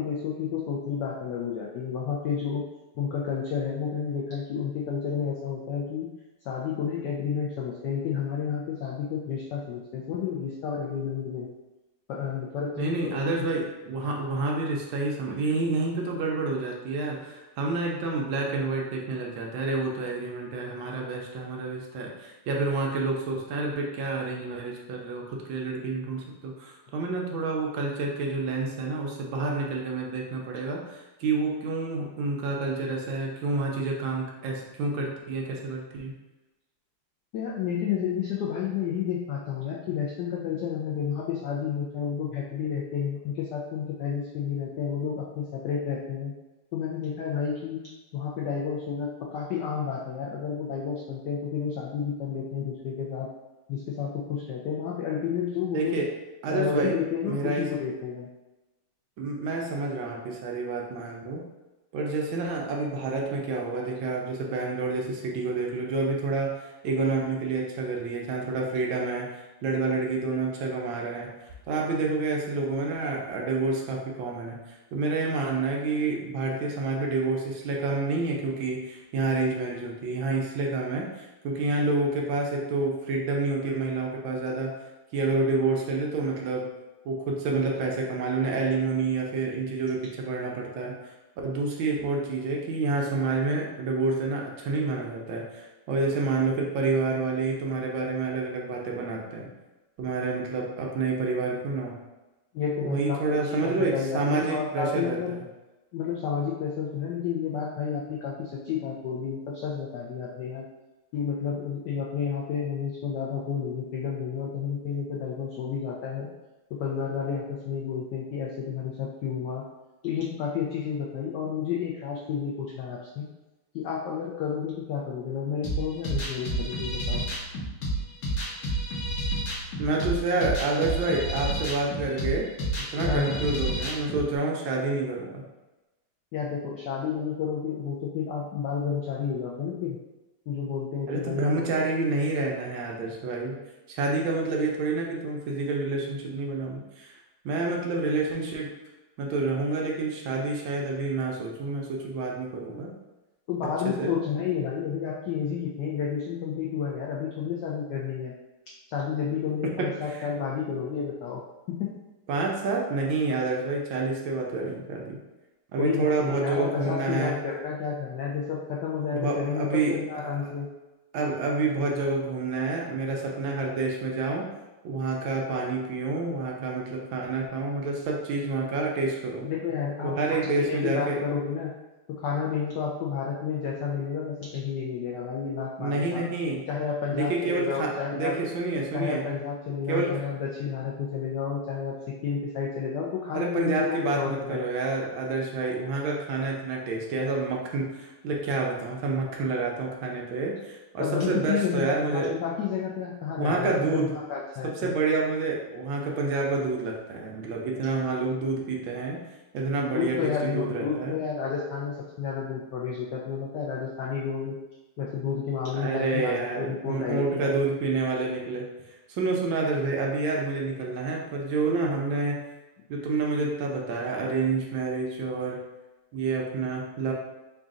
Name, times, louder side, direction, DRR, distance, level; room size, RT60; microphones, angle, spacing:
voice 1, 0.0-2.6 2.9-6.1 6.4-11.5 12.1-13.5 37.3-46.3 46.7-47.8 48.1-53.3 53.7-56.0 56.5-58.3 102.5-105.4 105.9-110.6 111.1-116.3 116.8-119.6 120.0-123.3 123.7-127.3 133.0-133.4 136.3-140.0 140.5-141.7 153.5-158.3 158.9-161.9 165.8-170.7 179.4-181.7 182.1-186.2 186.7-188.4 188.9-194.7 201.0-205.0 209.9-214.5 215.0-217.5, left 7 dB, 85° left, -2 dB, 0.9 m, -31 dB
voice 2, 12.8-36.1 55.7-56.1 56.4-57.0 57.2-57.7 59.2-61.5 61.9-69.3 69.6-71.3 71.7-84.7 85.1-86.7 87.0-91.1 91.4-99.5 100.0-101.9 102.8-105.4 129.8-132.5 132.9-135.5 141.1-143.6 143.9-147.2 147.4-148.7 149.2-152.9 153.8-154.1 159.8-160.3 162.3-165.2 165.7-167.4 169.1-170.0 171.1-174.4 174.8-179.5 180.0-181.2 185.8-186.6 187.1-189.2 189.9-190.2 193.3-202.3 203.4-204.1 204.6-209.2 209.5-211.2 215.7-218.7 219.1-222.4 222.9-225.6 226.1-227.1, right 3 dB, 75° right, 0 dB, 1.3 m, -28 dB
sound 1, 125.6-134.2, right 1 dB, 60° left, 1.3 m, -30 dB
3.9 x 2.4 x 3.6 m, 1.1 s
omnidirectional pair, 2.4 m